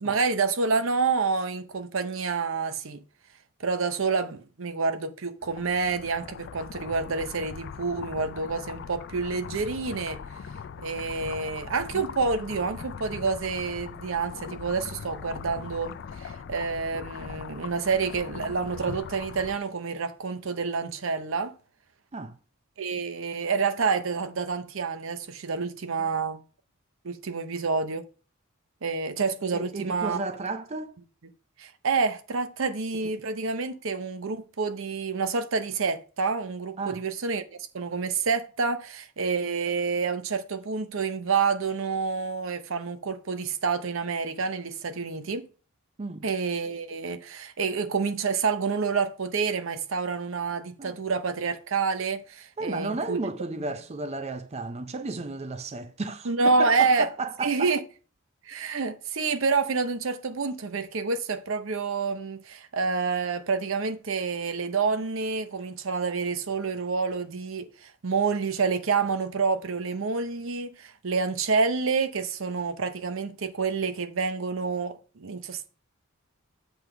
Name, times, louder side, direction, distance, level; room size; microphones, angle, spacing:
voice 1, 0.0-3.0 3.6-10.2 10.8-21.5 22.8-26.4 27.0-28.0 28.8-30.2 31.6-37.4 37.7-45.5 46.2-53.2 56.2-57.1 57.4-57.8 58.5-75.7, right 4 dB, 70° right, 0.7 m, -28 dB
sound 1, 5.4-19.6, left 6 dB, 55° left, 0.4 m, -40 dB
voice 2, 29.5-31.0 36.8-37.0 46.0-46.3 50.8-51.0 52.6-57.7, right 3 dB, 30° right, 0.6 m, -33 dB
7.8 x 3.5 x 5.9 m
head